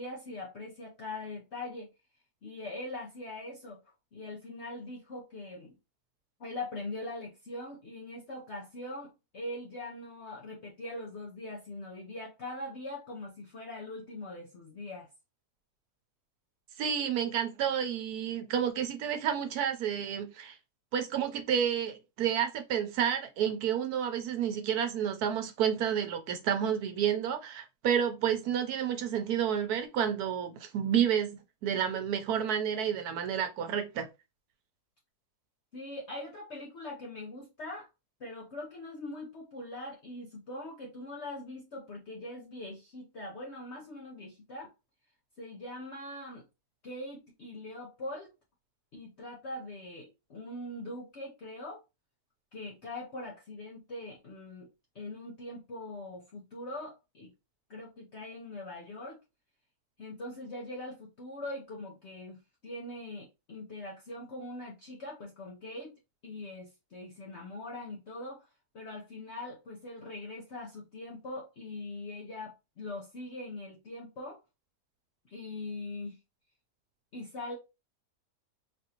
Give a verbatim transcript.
y aprecia cada detalle, y él hacía eso, y al final dijo que él aprendió la lección, y en esta ocasión él ya no repetía los dos días, sino vivía cada día como si fuera el último de sus días. Sí, me encantó y como que sí te deja muchas, eh, pues como que te, te hace pensar en que uno a veces ni siquiera nos damos cuenta de lo que estamos viviendo, pero pues no tiene mucho sentido volver cuando vives de la me- mejor manera y de la manera correcta. Sí, hay otra película que me gusta, pero creo que no es muy popular y supongo que tú no la has visto porque ya es viejita, bueno, más o menos viejita. Se llama Kate y Leopold y trata de un duque, creo, que cae por accidente mm, en un tiempo futuro y creo que cae en Nueva York. Entonces ya llega al futuro y como que tiene interacción con una chica, pues con Kate, y este, y se enamoran y todo, pero al final pues él regresa a su tiempo y ella lo sigue en el tiempo y, y sale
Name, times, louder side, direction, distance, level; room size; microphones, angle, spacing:
voice 1, 0.0-1.9 2.4-3.8 4.1-5.8 6.4-15.1 35.7-37.9 38.2-44.7 45.4-46.5 46.8-48.3 48.9-51.8 52.5-54.7 54.9-57.3 57.7-59.2 60.0-65.9 66.2-68.5 68.7-74.4 75.2-76.2 77.1-77.6, left 2 dB, 55° left, 0.8 m, -42 dB
voice 2, 16.8-20.6 20.9-34.1, right 8 dB, 75° right, 1.1 m, -30 dB
4.1 x 2.6 x 2.7 m
omnidirectional pair, 1.7 m